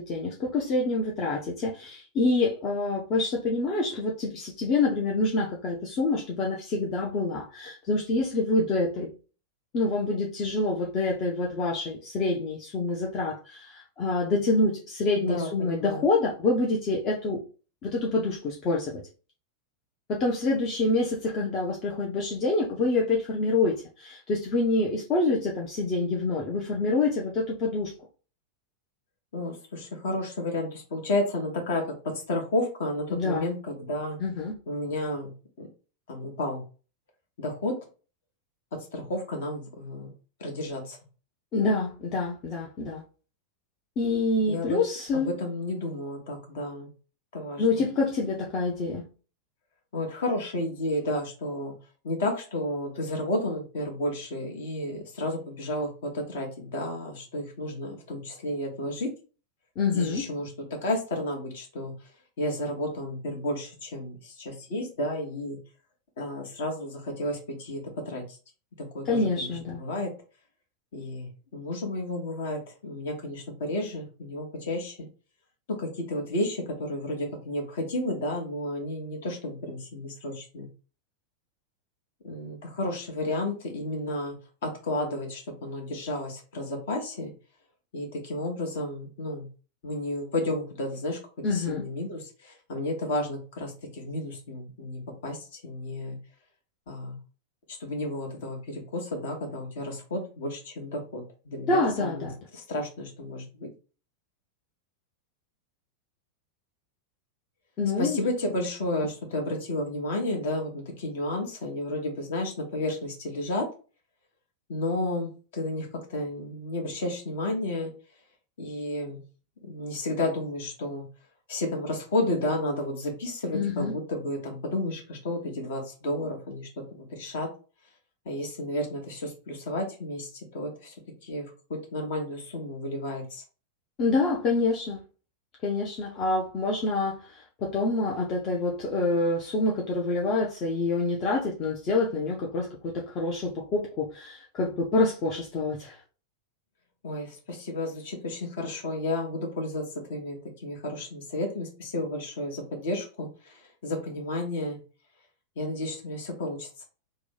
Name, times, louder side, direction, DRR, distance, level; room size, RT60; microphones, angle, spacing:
voice 1, 0.0-9.1 9.7-17.4 17.8-19.0 20.1-27.9 33.1-33.5 34.2-34.5 41.5-43.0 44.0-45.3 47.6-49.0 59.8-60.3 69.1-69.8 91.4-91.8 101.7-102.4 107.8-108.2 123.5-123.9 134.0-135.0 135.6-146.0, left 3 dB, 35° left, -1 dB, 0.6 m, -27 dB
voice 2, 15.2-16.0 29.3-34.2 34.7-35.3 35.6-35.7 36.1-36.6 37.4-37.7 38.9-40.1 40.4-41.0 44.5-44.8 45.1-46.9 47.3-47.8 49.9-51.7 52.0-59.1 59.9-61.9 62.4-65.6 66.2-68.4 68.8-70.1 70.9-75.0 75.8-80.7 82.2-84.4 84.6-87.3 87.9-89.5 89.8-91.2 91.5-96.2 96.9-97.2 97.7-103.7 108.0-113.7 114.7-117.9 118.6-119.2 119.6-121.1 121.5-127.5 128.2-130.9 131.2-133.4 147.0-154.8 155.6-156.8, left 1 dB, 55° left, 2 dB, 1.0 m, -32 dB
3.0 x 2.1 x 3.7 m, 0.36 s
figure-of-eight pair, 90°, 0 cm